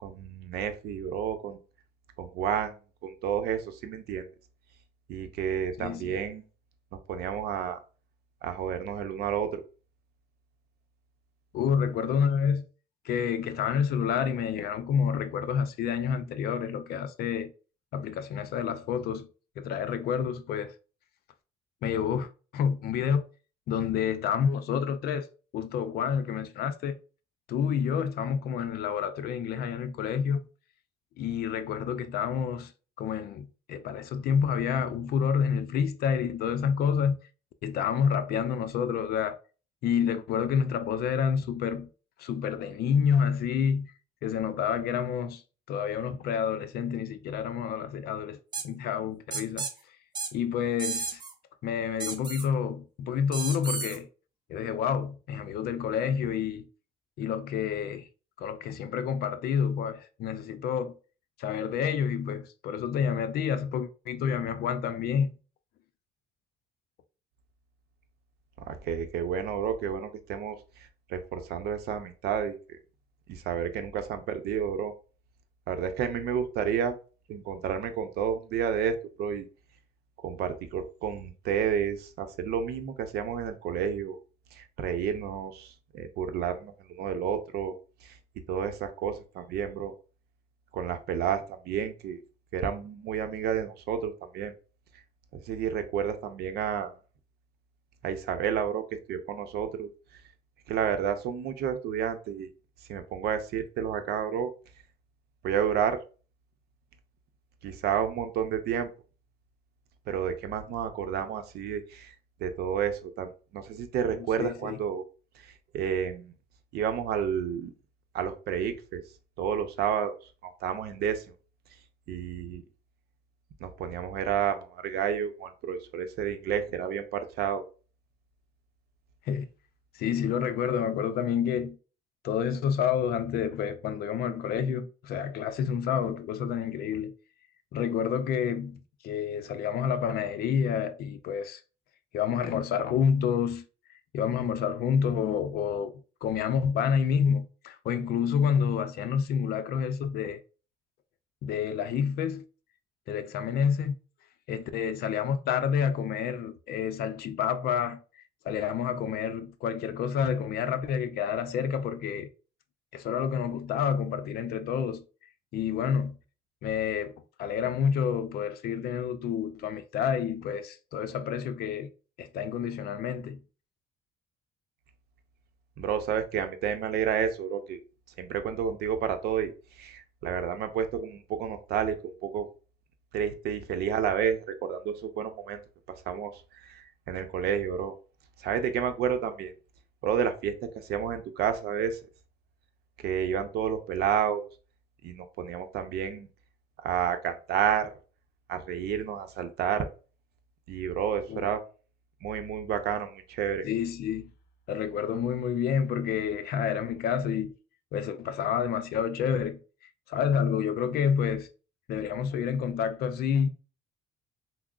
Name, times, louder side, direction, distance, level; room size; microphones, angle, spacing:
voice 1, 0.0-1.6 2.2-2.7 3.0-4.3 5.1-6.4 6.9-7.8 8.4-9.6 68.7-72.6 73.3-74.9 75.7-76.9 77.3-79.5 80.2-84.2 84.5-87.7 88.0-88.1 88.5-89.9 90.7-92.2 92.5-94.5 95.3-96.9 98.0-99.9 100.7-102.5 102.9-104.5 105.4-106.0 107.6-108.9 110.1-112.1 112.4-115.0 115.4-116.3 116.7-117.7 118.1-119.0 119.4-120.1 120.4-121.2 122.1-122.6 123.6-127.6 175.8-177.8 178.2-179.5 179.8-182.5 183.1-185.6 186.1-187.9 188.4-189.5 190.0-192.0 193.0-194.5 195.0-196.3 196.8-197.9 198.5-199.9 200.7-201.6 202.2-203.7, right 8 dB, 75° right, 0.6 m, -30 dB
voice 2, 5.8-6.2 11.5-12.7 13.0-17.5 17.9-19.3 19.6-20.7 21.8-23.2 23.7-25.3 25.5-27.0 27.5-30.5 31.2-32.7 33.0-37.2 37.6-39.4 39.8-41.9 42.2-43.9 44.2-45.4 45.7-48.4 48.6-49.7 50.3-51.2 51.6-54.1 54.5-56.7 57.2-58.1 58.4-60.9 61.4-65.4 114.2-114.8 129.3-129.5 129.9-131.8 132.2-137.2 137.7-141.6 142.1-143.6 144.1-145.9 146.2-150.4 151.4-152.5 153.1-154.0 154.5-158.0 158.4-162.3 162.9-165.0 165.5-166.2 166.6-167.1 167.4-171.9 172.2-173.4 201.3-201.5 203.6-204.3 204.7-207.5 207.9-209.6 210.1-211.5 211.9-213.5, left 7 dB, 65° left, 0.5 m, -29 dB
sound 1, 48.5-48.7 49.3-49.7 50.1-50.3 50.8-51.3 52.0-52.5 53.3-54.0, right 5 dB, 25° right, 0.6 m, -33 dB
5.8 x 2.0 x 2.4 m
cardioid pair, 110°, 17 cm